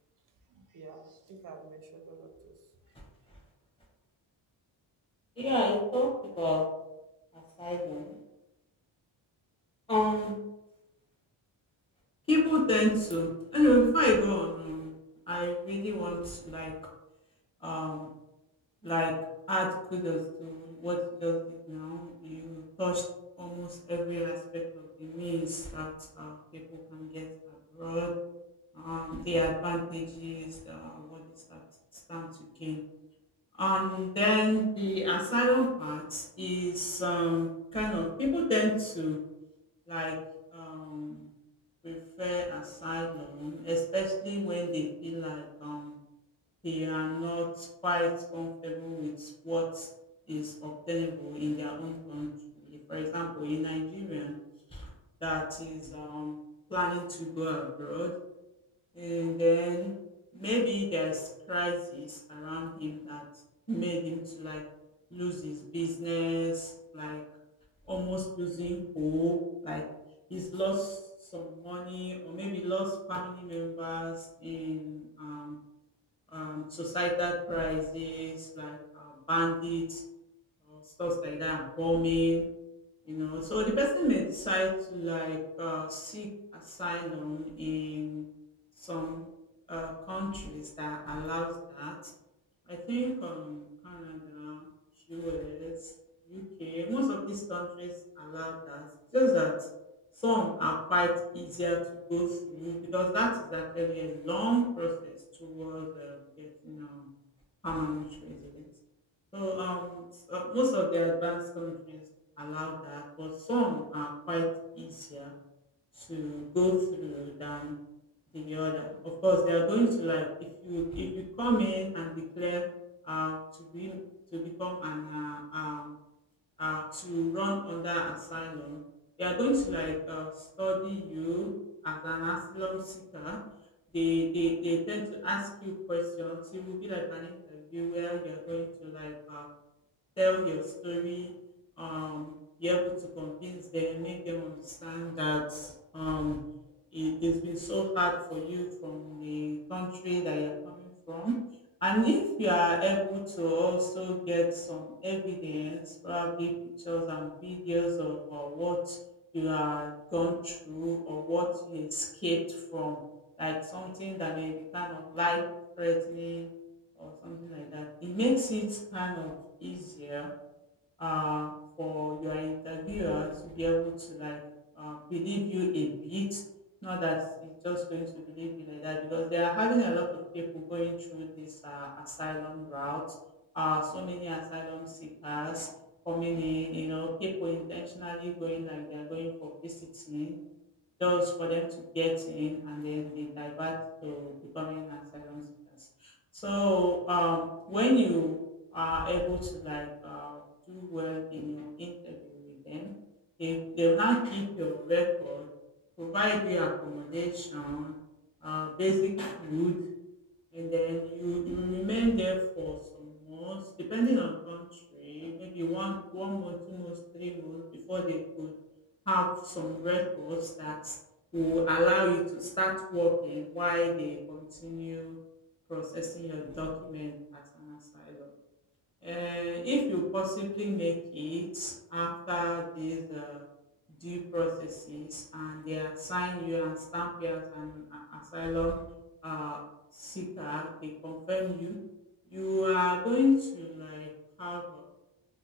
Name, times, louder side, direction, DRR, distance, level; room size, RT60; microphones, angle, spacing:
voice 1, 0.5-2.6, right 4 dB, 45° right, 5 dB, 0.5 m, -49 dB
voice 2, 5.4-6.1 6.3-6.6 7.3-8.1 9.9-10.3 12.3-14.9 15.3-16.7 17.6-18.1 18.8-19.1 19.5-23.0 23.4-28.1 28.7-31.2 31.5-31.6 32.1-32.3 32.6-32.8 33.6-39.2 39.9-40.2 40.5-41.3 41.8-46.0 46.6-49.9 50.3-52.3 52.6-54.3 54.7-54.9 55.2-56.3 56.7-58.1 58.9-59.9 60.3-63.2 63.7-64.6 65.1-67.2 67.9-69.4 69.6-69.8 70.3-71.0 71.3-75.6 76.3-80.0 80.7-82.4 83.0-86.3 86.5-88.2 88.8-89.3 89.7-91.9 92.7-94.7 95.1-95.9 96.3-98.8 99.1-99.5 100.2-101.8 102.1-105.1 105.4-107.1 107.6-108.6 109.3-110.0 110.3-112.0 112.4-114.5 114.8-115.3 116.0-117.7 118.3-120.3 120.6-122.6 123.1-123.4 123.7-124.0 124.3-125.9 126.6-128.8 129.2-131.5 131.8-133.4 133.9-139.5 140.2-141.3 141.8-142.3 142.6-146.4 146.9-151.4 151.8-156.5 156.8-159.0 159.3-163.0 163.4-165.4 165.8-166.5 167.0-169.3 169.6-170.3 171.0-174.4 174.8-176.4 176.8-180.0 180.3-183.0 183.5-185.7 186.1-190.4 191.0-191.7 191.9-193.7 194.0-195.4 196.0-196.1 196.4-198.4 198.7-200.4 200.7-202.9 203.4-205.5 206.0-207.9 208.4-209.8 210.5-213.6 213.9-217.6 217.9-218.5 219.1-221.0 221.3-225.2 225.7-228.3 229.0-233.4 234.0-238.8 239.2-239.6 239.9-241.8 242.3-244.1 244.4-244.8, equal, 10° left, -2 dB, 0.8 m, -32 dB
3.6 x 2.1 x 2.7 m, 0.94 s
wide cardioid pair, 125°, 47 cm